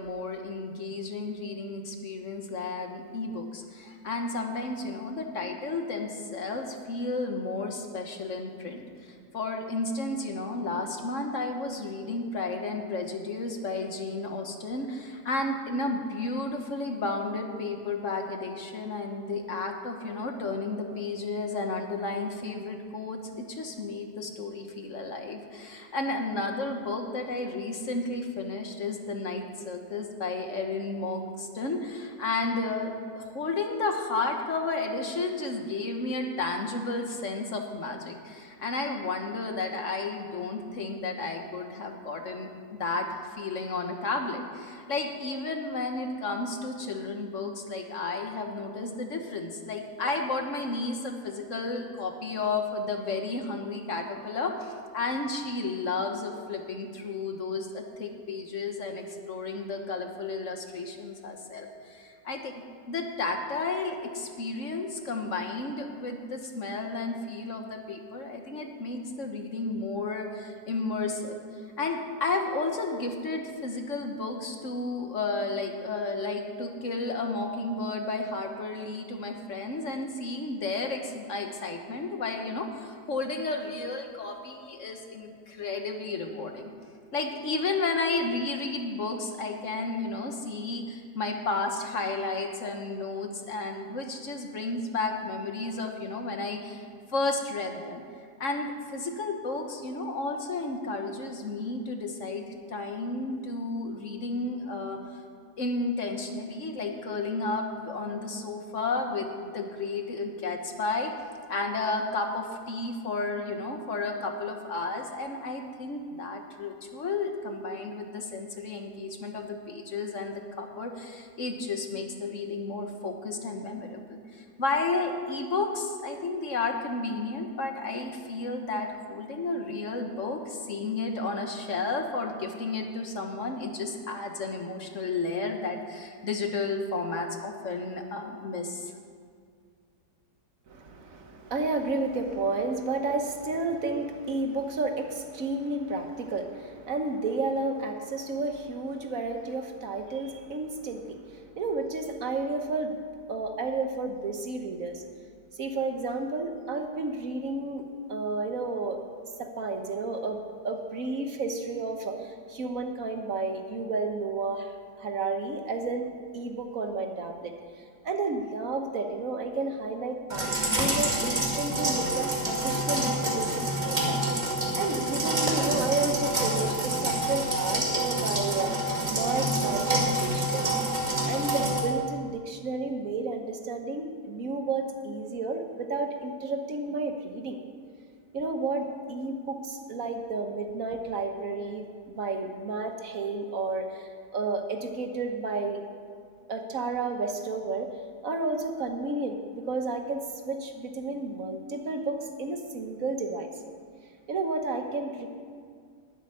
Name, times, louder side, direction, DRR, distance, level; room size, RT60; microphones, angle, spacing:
voice 1, 0.0-71.4 71.8-86.7 87.1-96.8 97.1-98.0 98.4-105.0 105.6-111.1 111.5-138.9, left 3 dB, 50° left, 4 dB, 1.5 m, -32 dB
voice 2, 140.7-153.0 153.3-155.0 155.6-157.8 158.1-159.0 159.4-167.5 168.0-180.8 181.3-187.6 188.3-195.8 196.5-197.9 198.2-203.5 204.3-205.3, right 3 dB, 60° right, 5 dB, 1.4 m, -32 dB
sound 1, 170.3-181.8, right 1 dB, 25° right, 2.3 m, -27 dB
12.0 x 8.0 x 9.7 m, 2.1 s
omnidirectional pair, 1.7 m